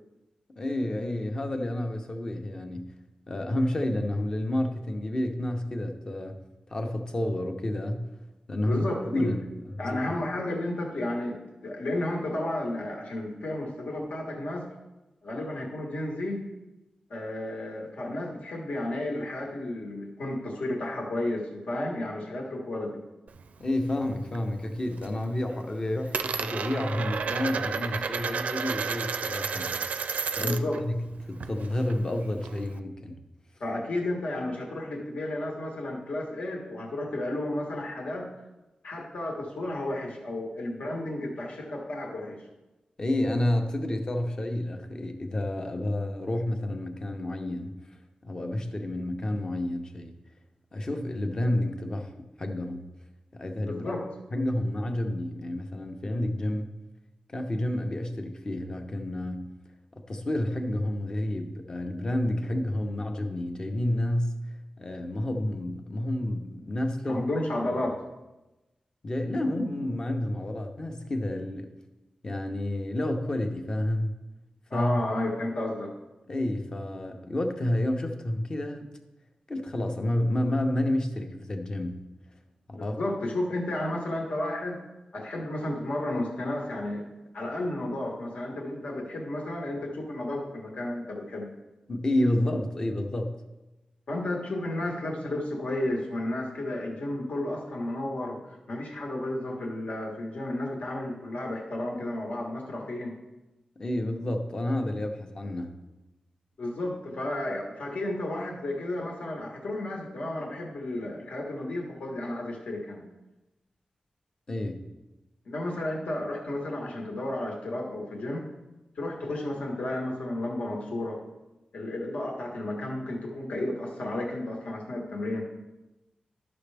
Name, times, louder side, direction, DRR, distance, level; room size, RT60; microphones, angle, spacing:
voice 1, 0.6-2.9 3.3-6.4 6.7-8.1 8.5-8.8 9.1-10.2 23.6-29.8 30.4-33.2 43.0-47.8 48.2-50.1 50.7-52.1 52.4-52.9 53.3-54.0 54.3-56.7 57.3-59.5 60.1-64.4 64.8-67.2 67.6-67.7 69.0-71.7 72.2-74.1 74.7-75.0 76.3-78.9 79.5-82.1 82.7-83.0 91.9-93.4 103.8-105.7 114.5-114.8, left 1 dB, 30° left, 5 dB, 0.8 m, -30 dB
voice 2, 8.7-9.3 9.8-14.7 15.2-16.5 17.1-23.0 30.4-30.8 33.6-38.3 38.8-42.4 53.6-54.0 67.1-68.0 74.7-75.9 82.7-84.8 85.1-87.1 87.3-91.5 94.1-103.1 106.6-113.1 115.5-118.4 118.9-121.2 121.7-125.5, left 1 dB, 65° left, 0 dB, 1.3 m, -32 dB
Coin (dropping), 23.3-24.4 24.7-25.2 25.5-30.8 31.1-32.8, right 5 dB, 75° right, 0.4 m, -32 dB
12.0 x 6.0 x 3.4 m, 1.1 s
wide cardioid pair, 155°, 2 cm